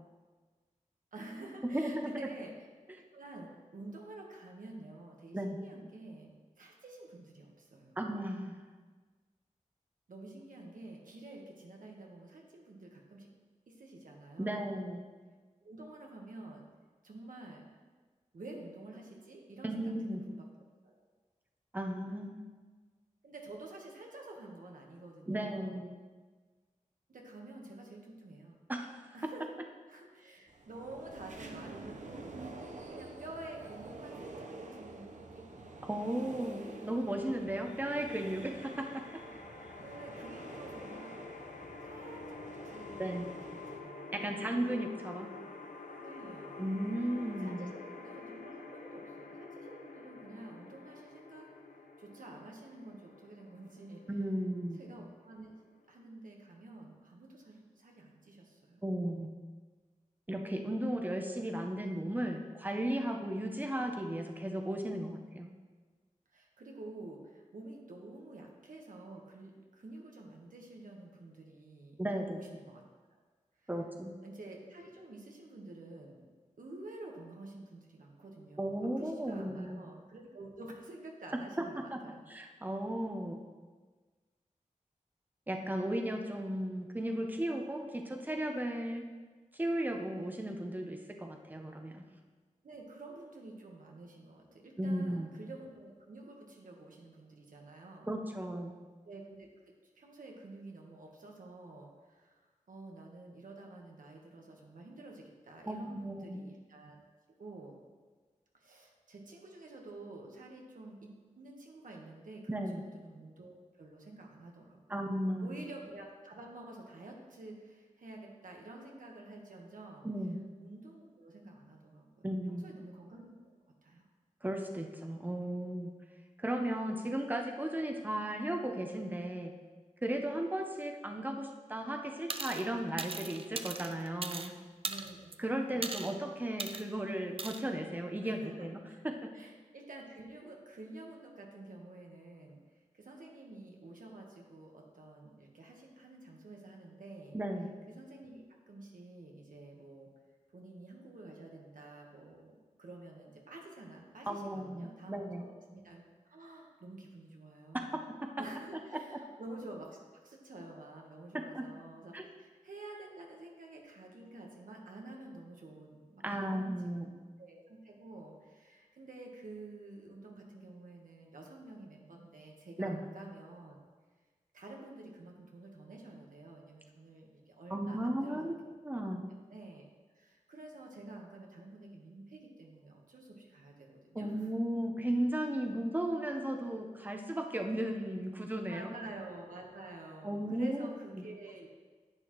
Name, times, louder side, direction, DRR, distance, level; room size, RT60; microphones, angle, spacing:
voice 1, 1.1-2.5 3.0-6.3 6.6-8.0 10.1-13.3 13.7-14.7 15.6-16.7 17.0-17.6 18.3-20.4 20.8-21.0 23.2-25.8 27.1-28.6 29.1-29.5 29.9-32.5 32.9-34.5 34.7-35.5 39.8-41.3 41.8-44.4 46.0-46.7 47.4-51.5 52.0-54.0 54.8-55.5 55.9-58.8 66.3-72.0 72.3-72.8 73.6-73.7 74.2-76.3 76.6-82.2 92.6-98.1 99.0-102.4 102.7-107.0 107.4-107.8 108.5-115.0 115.4-120.1 120.6-123.5 123.8-124.1 134.8-135.3 135.7-136.3 138.2-139.0 139.3-142.6 142.9-147.4 147.9-150.1 150.5-158.1 158.4-173.8 174.5-178.5 179.5-179.8 180.1-184.5 188.7-191.7, right 2 dB, 90° right, 0 dB, 1.3 m, -50 dB
voice 2, 1.7-2.2 5.3-5.6 8.0-8.6 14.4-15.0 19.6-20.2 21.7-22.5 25.3-26.0 28.7-28.9 35.8-39.0 43.0-43.2 44.1-45.3 46.6-47.7 54.1-54.8 58.8-59.3 60.3-65.5 72.0-72.4 73.7-74.1 78.6-79.8 81.9-82.0 82.3-83.4 85.5-89.0 89.5-92.0 94.8-95.3 98.1-98.7 105.7-106.4 112.5-112.8 114.9-115.6 120.0-120.4 122.2-122.7 124.4-125.9 126.4-129.5 130.0-134.5 135.4-139.1 147.3-147.7 154.3-155.5 161.3-161.6 162.1-162.3 166.2-167.1 172.8-173.0 177.7-178.5 178.8-179.2 184.1-188.9 190.2-190.9 191.1-191.2, right 1 dB, 15° right, 3 dB, 0.8 m, -35 dB
sound 1, 30.5-43.8, right 2 dB, 70° right, 0.9 m, -48 dB
sound 2, 37.1-56.0, left 3 dB, 85° left, 0.8 m, -49 dB
sound 3, 132.3-132.6 133.0-134.5 134.8-135.3 135.8-136.1 136.6-136.8 137.4-137.6, right 4 dB, 45° right, 0.5 m, -38 dB
10.5 x 8.2 x 3.1 m, 1.4 s
wide cardioid pair, 85°, 13 cm